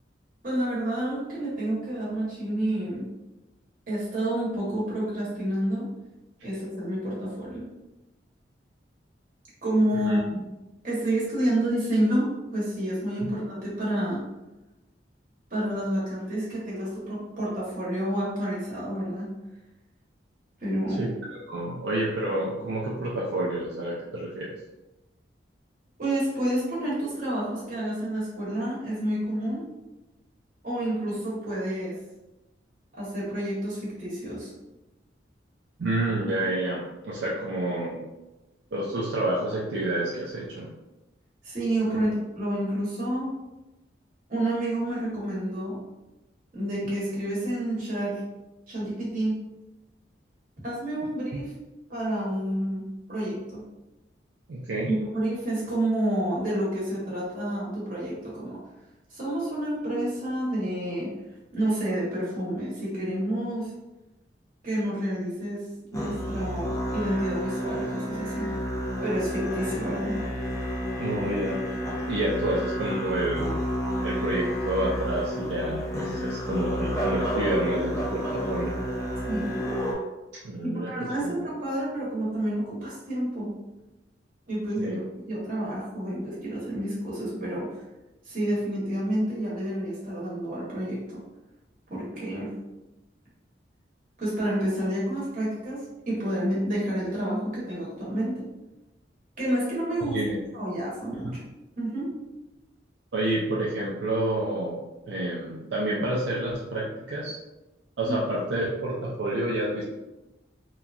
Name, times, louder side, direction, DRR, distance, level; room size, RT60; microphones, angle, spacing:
voice 1, 0.4-3.1 3.9-5.9 6.4-7.7 9.6-10.4 10.8-14.2 15.5-19.3 20.6-21.0 26.0-29.7 30.6-32.0 32.9-34.5 41.4-42.1 42.4-43.4 44.3-45.8 46.5-48.2 48.7-49.4 50.6-51.5 51.9-53.6 54.9-58.6 59.1-61.1 61.5-63.7 64.6-68.5 69.0-70.2 79.3-79.5 80.6-83.5 84.5-87.7 88.2-91.2 91.9-92.6 94.2-98.5 99.4-100.2 100.5-101.4 101.8-102.1 108.0-108.2, right 1 dB, 45° right, -7 dB, 1.1 m, -29 dB
voice 2, 21.0-24.5 35.8-38.0 38.7-40.7 41.8-42.0 54.5-54.9 71.0-71.6 72.1-73.5 74.0-78.7 80.4-80.9 81.2-81.4 84.8-85.0 100.0-100.4 101.2-101.4 103.1-104.8 105.1-107.4 108.0-109.8, right 1 dB, 70° right, -5 dB, 0.4 m, -29 dB
Musical instrument, 65.9-79.9, equal, 15° left, 0.5 m, -30 dB
2.9 x 2.2 x 2.4 m, 1.0 s
head